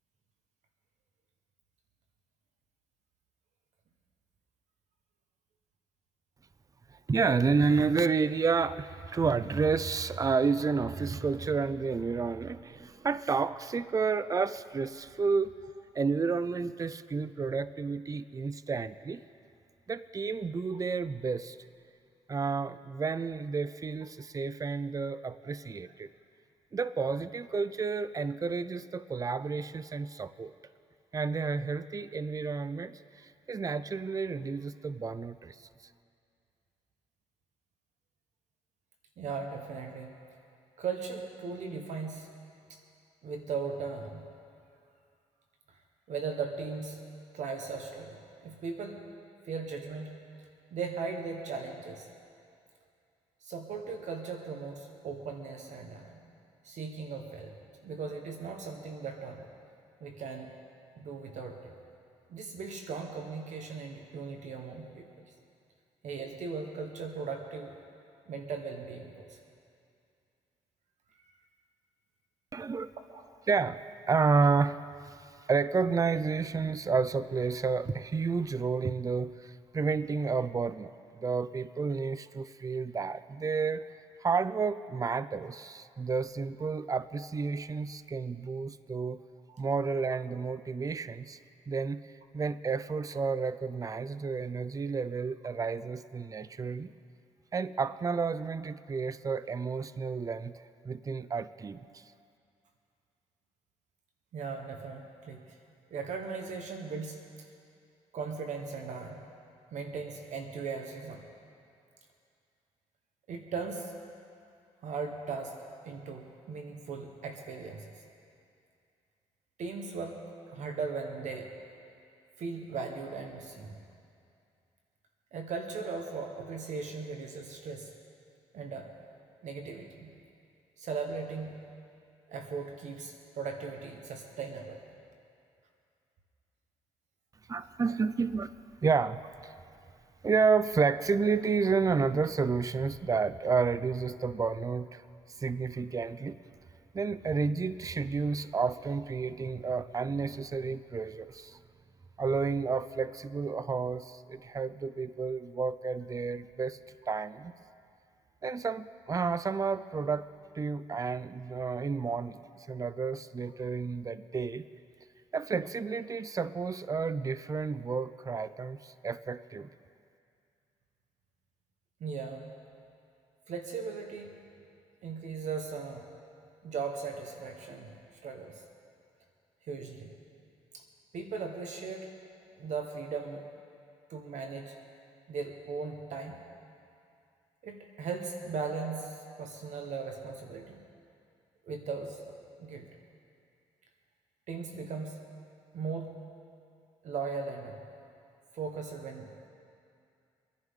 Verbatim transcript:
Yeah, then another area to address uh, is an office culture and the environment. A toxic or a stressful environment is kill productivity instantly. The team do their best uh, when they feel safe and uh, appreciated. The positive culture encourages the collaborations and support, and the healthy environments is naturally reduces the burnout risks. Yeah, definitely. Culture truly defines without uh, whether the teams thrives or struggle. If people fear judgment, they hide their challenges. Supportive culture promotes openness and uh, seeking of help because it is not something that uh, we can do without it. This builds strong communication and unity among people. A healthy work culture, productive mental well-being also. Yeah, uh, recognitions also plays a huge role in the preventing a burnout. The people needs to feel that their hard work matters. The simple appreciations can boost the moral and the motivations. Then, when efforts are recognized, the energy level rises naturally, and acknowledgement it creates the emotional length within our teams. Yeah, definitely. Recognition builds confidence and uh, maintains enthusiasm. It turns hard tasks into meaningful experiences. Teams work harder when they feel valued and seen. A culture of uh, appreciation reduces stress and uh, negativity. Celebrating effort keeps productivity sustainable. Yeah, yeah, flexibility is an another solutions that uh, reduces the burnout significantly. Then rigid schedules often creating uh, unnecessary pressures. Allowing a flexible hours, it helps the people work at their best times. Then some uh, some are productive and uh, in mornings and others later in the day. The flexibility it supports a different work rhythms effectively. Yeah, flexibility increases uh, job satisfaction struggles hugely. People appreciate the freedom to manage their own time. It helps balance personal uh, responsibility without guilt. Teams becomes more loyal and focused when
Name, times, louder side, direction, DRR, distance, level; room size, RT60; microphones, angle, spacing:
voice 1, 7.1-15.5 15.9-19.2 19.9-21.6 22.3-26.1 26.7-30.5 31.1-33.0 33.5-35.5 72.5-72.9 73.5-73.8 74.1-74.8 75.5-79.4 79.7-80.9 81.2-83.8 84.2-89.2 89.6-91.4 91.7-92.0 92.3-96.9 97.5-100.5 100.9-101.8 137.5-138.5 138.8-139.5 140.2-145.0 145.4-146.4 146.9-151.6 152.2-156.8 157.1-157.5 158.4-160.3 160.6-162.4 162.7-164.6 165.3-169.7, right 5 dB, 25° right, 15 dB, 0.5 m, -30 dB
voice 2, 39.2-40.1 40.8-42.3 42.7-42.8 43.2-44.2 45.7-45.8 46.1-47.0 47.3-49.0 49.4-50.2 50.7-52.1 53.4-56.2 56.6-57.5 57.8-59.4 60.0-60.5 61.0-61.7 62.3-65.3 66.0-67.8 68.3-69.4 73.1-73.2 89.5-89.6 104.3-105.4 105.9-107.2 108.1-109.2 109.7-111.2 113.3-113.9 114.8-115.6 115.8-117.9 119.6-121.5 122.4-123.8 125.3-127.9 128.5-128.9 129.4-130.1 130.8-131.6 132.3-134.8 137.7-138.0 162.1-162.2 172.0-172.5 173.5-174.4 175.0-176.0 176.6-178.0 178.2-178.6 179.6-180.1 180.7-180.8 181.1-182.1 182.6-183.5 184.1-184.8 185.3-186.4 187.6-190.8 191.7-192.2 192.6-192.9 194.5-195.2 195.7-196.2 197.0-197.8 198.5-199.3, right 5 dB, 70° right, 4 dB, 1.2 m, -38 dB
25.0 x 10.5 x 3.7 m, 2.4 s
cardioid pair, 80°, 13 cm